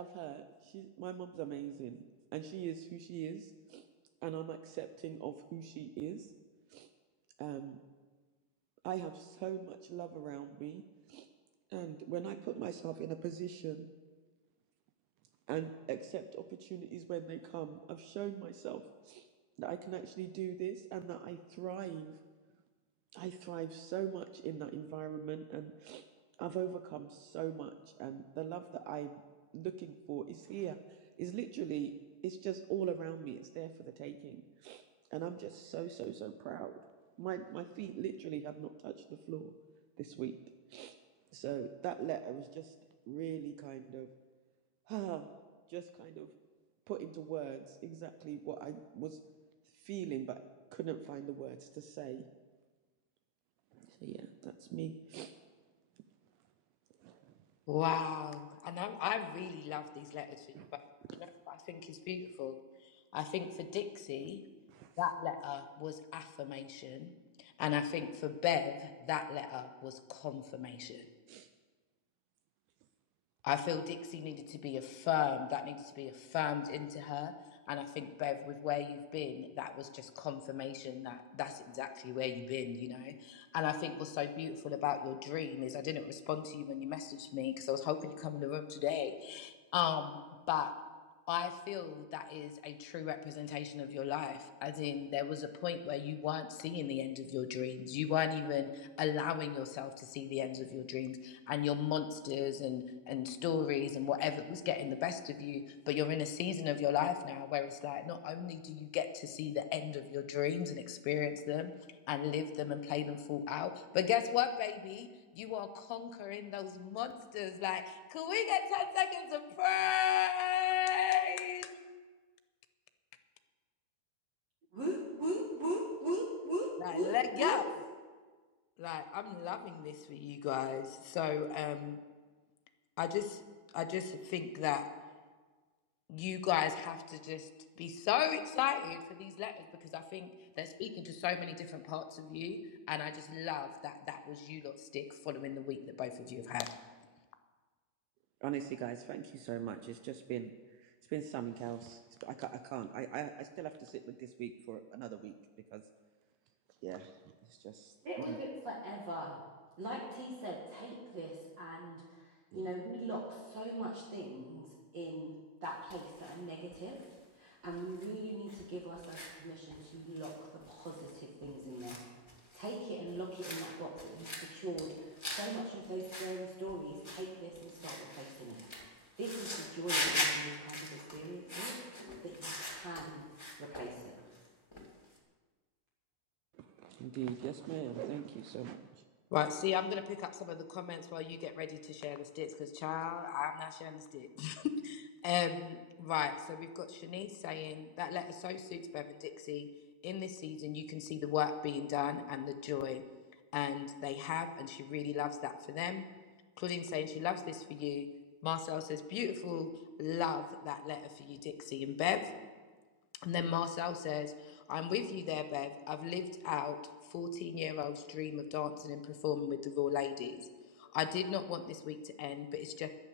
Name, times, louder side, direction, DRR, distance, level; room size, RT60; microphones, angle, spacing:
voice 1, 0.0-2.0 2.3-3.9 4.2-6.3 6.7-6.9 7.4-7.8 8.8-10.8 11.1-11.3 11.7-13.9 15.5-19.3 19.6-22.2 23.1-26.0 26.4-29.2 29.5-31.9 32.2-34.8 35.1-36.7 37.2-39.5 40.0-40.3 40.7-41.0 41.3-42.8 43.1-44.1 44.9-45.3 45.7-46.3 46.9-49.2 49.7-50.4 50.7-52.2 53.7-55.3 57.0-57.3 60.5-60.7 64.7-65.0 71.3-71.5 148.4-150.5 150.8-155.3 155.7-155.8 156.8-158.0 158.3-158.4 162.5-162.7 186.6-189.0, right 11 dB, 85° right, 10 dB, 2.6 m, -41 dB
voice 2, 57.7-60.5 61.5-62.6 63.1-64.4 65.0-67.1 67.4-71.1 73.4-77.3 77.7-90.2 90.5-90.7 91.3-111.7 112.1-115.1 115.3-121.7 126.8-127.6 128.8-132.0 133.0-133.4 133.7-134.9 136.1-137.5 137.8-140.3 140.6-142.6 142.9-146.7 189.3-199.7 200.0-203.0 203.5-206.0 206.6-208.1 208.4-209.7 210.0-212.2 213.2-216.8 217.1-220.4 220.8-222.9, left 10 dB, 85° left, 10 dB, 3.1 m, -36 dB
voice 3, 124.8-127.6 158.0-159.4 159.8-167.0 167.3-172.0 172.5-178.6 179.2-181.8 182.2-183.2 183.6-184.1, right 1 dB, 60° right, -3 dB, 1.7 m, -41 dB
sound 1, 165.6-166.3 166.7-167.1 167.6-168.1 168.5-168.6 168.9-169.3 169.7-169.8 170.1-170.3 170.6-171.1 171.4-172.7 173.1-173.7 174.0-174.5 174.8-175.6 175.8-176.3 176.7-177.2 177.5-183.1 183.3-184.4 184.7-185.2, left 1 dB, 10° left, 1.3 m, -41 dB
12.0 x 11.0 x 8.2 m, 1.4 s
omnidirectional pair, 5.6 m